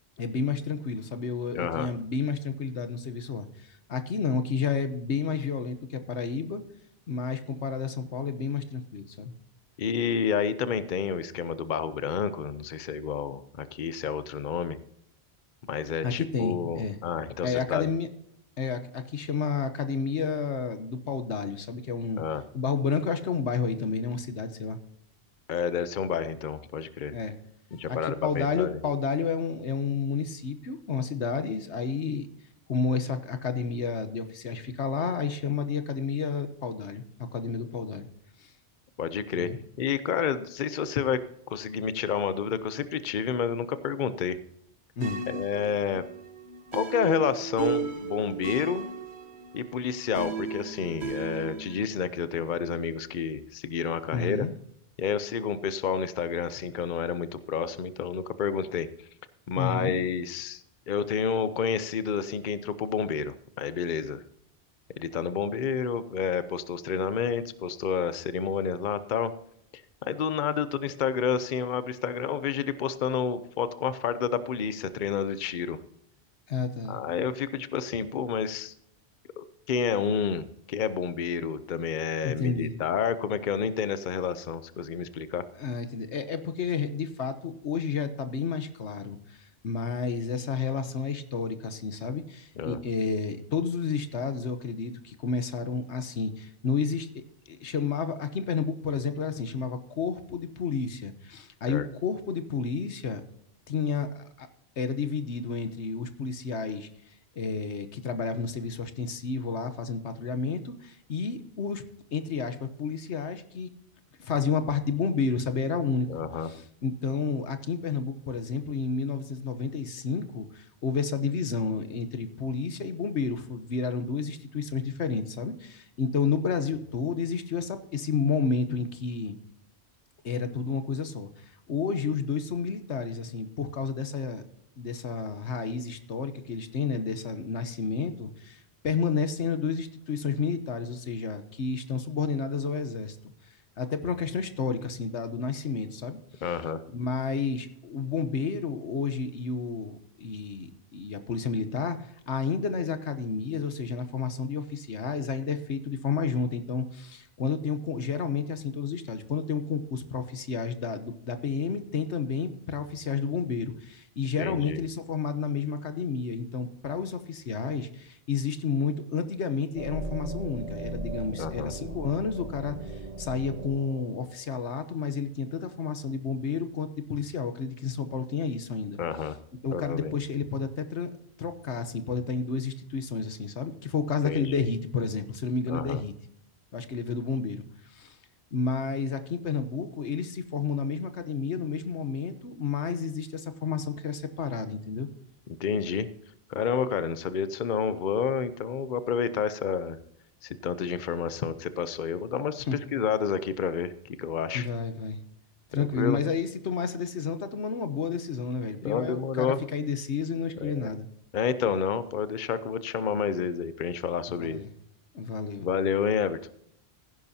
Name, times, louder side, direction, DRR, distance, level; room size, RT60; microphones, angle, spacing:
voice 1, 0.2-6.6 7.1-9.4 16.0-17.0 17.4-18.1 18.6-22.2 22.5-24.8 27.1-27.3 27.9-32.3 32.7-38.1 38.4-38.5 39.3-39.6 45.0-45.2 54.1-54.5 59.6-59.9 76.5-77.0 82.2-82.7 85.6-103.2 103.7-104.5 104.8-106.9 107.4-111.8 112.1-113.7 114.2-129.4 130.2-134.4 134.8-143.2 143.8-146.2 146.9-179.0 179.6-181.1 181.4-186.1 186.7-188.2 188.5-195.1 202.6-202.8 204.5-205.2 205.7-211.1 214.3-214.7 215.1-215.7, left 5 dB, 85° left, 10 dB, 1.3 m, -31 dB
voice 2, 1.5-1.9 9.8-14.8 15.7-17.9 22.2-22.4 25.5-27.1 27.7-28.8 39.0-39.5 39.8-41.2 41.5-44.4 45.3-46.0 46.7-48.8 49.5-54.5 55.0-59.1 59.5-64.2 65.0-69.3 70.0-75.8 76.9-78.7 79.4-85.4 92.6-92.8 101.7-101.9 116.1-116.5 146.4-146.8 164.4-164.8 171.4-171.7 179.0-179.4 179.7-180.2 184.2-184.7 185.7-186.0 195.5-196.1 196.5-200.0 200.4-204.7 205.7-206.2 208.8-209.6 210.6-210.9 211.3-214.6 215.6-216.4, left 7 dB, 50° left, 14 dB, 0.7 m, -29 dB
sound 1, 45.0-51.9, right 5 dB, 75° right, 1.4 m, -35 dB
sound 2, 169.8-174.5, right 2 dB, 40° right, 1.0 m, -37 dB
15.0 x 11.0 x 2.8 m, 0.71 s
omnidirectional pair, 1.1 m